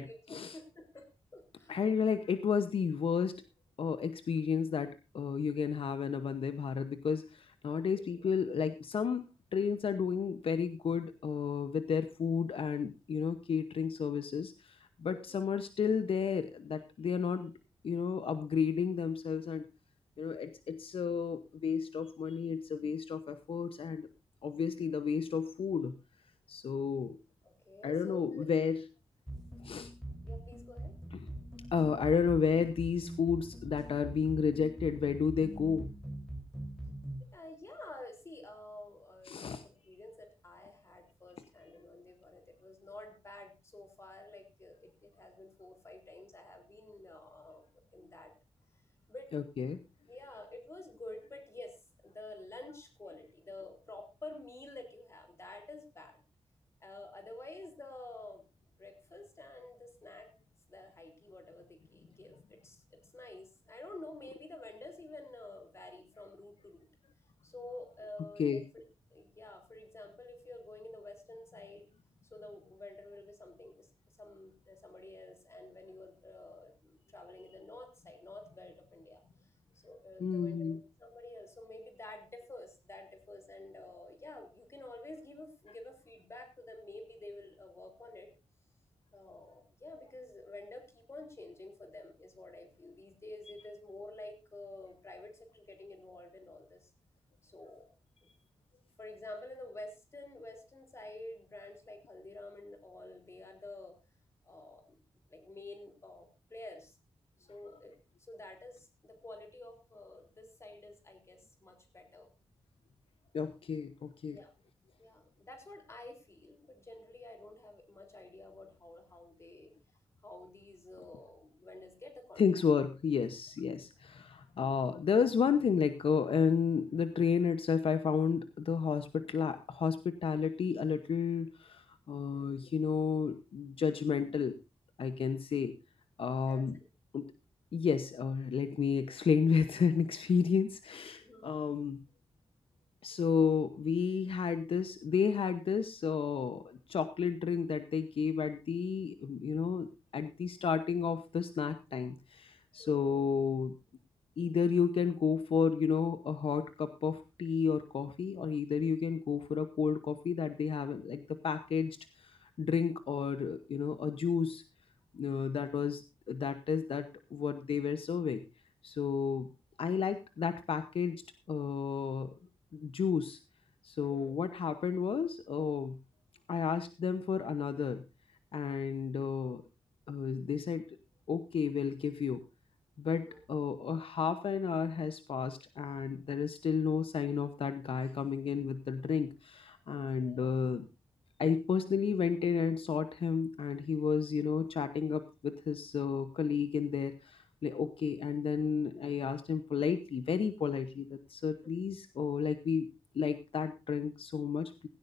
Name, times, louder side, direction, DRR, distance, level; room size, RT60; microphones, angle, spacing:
voice 1, 0.0-1.8 7.9-8.3 15.1-15.4 27.4-28.5 30.2-31.0 37.3-48.3 49.1-49.4 50.1-51.8 52.0-56.2 56.8-58.5 58.8-60.3 60.7-66.9 67.4-68.8 69.1-71.9 72.3-73.9 74.2-79.2 79.8-88.3 89.1-96.9 97.4-97.9 99.0-104.0 104.4-105.0 105.3-107.0 107.4-107.9 108.2-112.3 114.3-114.5 115.0-119.7 120.2-122.4 132.3-132.5 136.5-136.8 141.2-141.6 152.8-153.1 174.0-174.3 183.2-183.4 189.9-190.5, left 2 dB, 30° left, 5 dB, 3.7 m, -50 dB
voice 2, 1.7-3.4 3.8-9.2 9.5-17.5 17.8-19.7 20.2-24.1 24.4-25.9 26.5-27.2 27.8-28.8 29.6-29.9 31.1-31.3 31.7-35.9 39.3-39.6 49.3-49.8 68.4-68.6 80.2-80.8 113.3-114.4 122.4-134.6 135.0-135.7 136.2-136.8 137.1-137.3 137.7-142.0 143.0-153.7 154.4-164.6 165.1-166.0 166.3-168.4 168.8-169.5 169.8-172.3 172.7-173.4 173.8-176.0 176.5-178.0 178.5-179.6 180.1-180.9 181.3-182.4 183.0-190.8 191.4-202.9 203.1-204.9, left 6 dB, 70° left, 11 dB, 0.9 m, -32 dB
sound 1, 29.3-37.3, right 1 dB, 5° left, 3.9 m, -43 dB
17.0 x 16.5 x 2.6 m, 0.28 s
wide cardioid pair, 160°, 10 cm